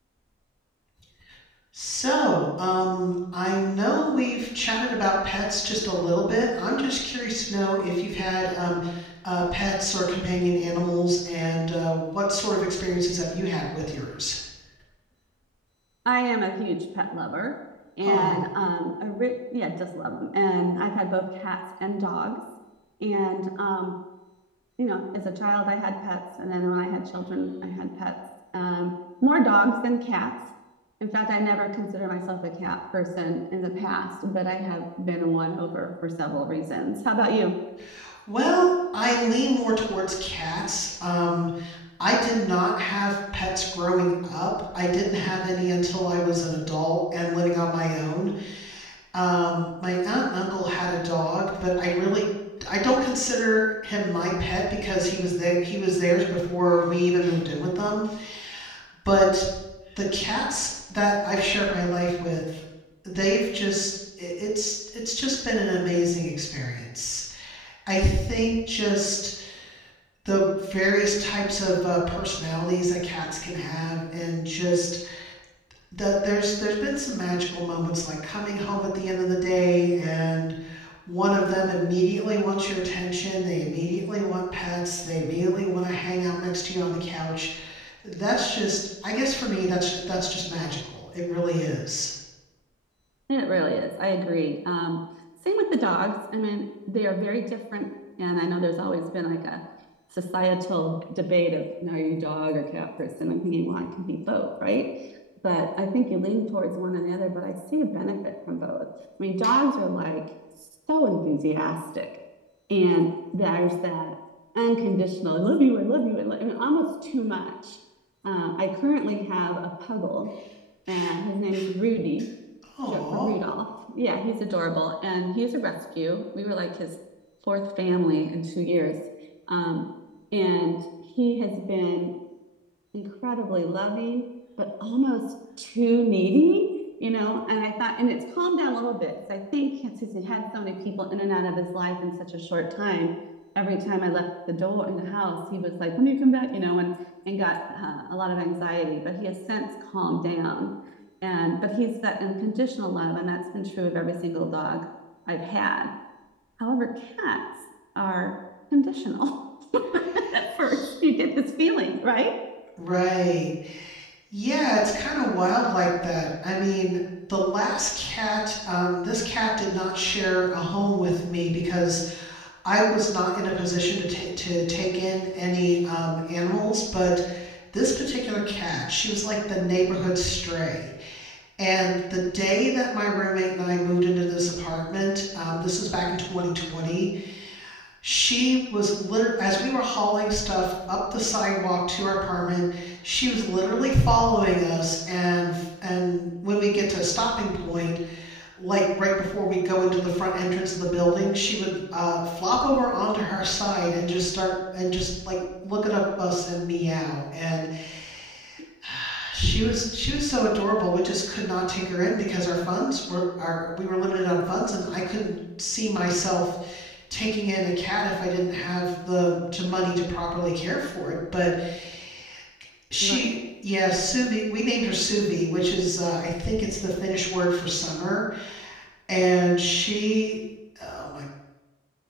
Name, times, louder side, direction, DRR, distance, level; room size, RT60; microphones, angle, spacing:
voice 1, 1.7-14.4 18.1-18.3 37.9-52.3 52.6-59.5 59.9-62.6 63.0-69.9 70.2-75.3 75.9-92.1 120.9-121.1 121.5-121.6 122.7-123.3 160.6-160.8 162.8-167.0 167.3-222.4 222.9-223.4 223.6-230.4 230.8-231.2, right 1 dB, ahead, -6 dB, 7.7 m, -25 dB
voice 2, 16.0-17.6 18.0-22.4 23.0-24.0 24.8-28.2 28.5-28.9 29.2-30.3 31.0-37.6 93.3-95.0 95.4-97.9 98.2-99.6 100.2-104.9 105.4-108.9 109.2-110.2 110.9-112.1 112.7-114.1 114.5-117.8 118.2-120.3 120.9-122.3 122.9-126.9 127.5-129.0 129.5-129.9 130.3-130.8 131.2-132.1 132.9-134.2 134.6-135.2 135.6-136.7 137.0-143.1 143.5-146.9 147.3-150.7 151.2-154.8 155.3-155.9 156.6-157.4 158.0-158.3 158.7-159.3 159.9-162.3 178.4-178.5 223.0-223.3, right 1 dB, 65° right, 5 dB, 1.3 m, -25 dB
18.0 x 7.8 x 9.7 m, 1.1 s
head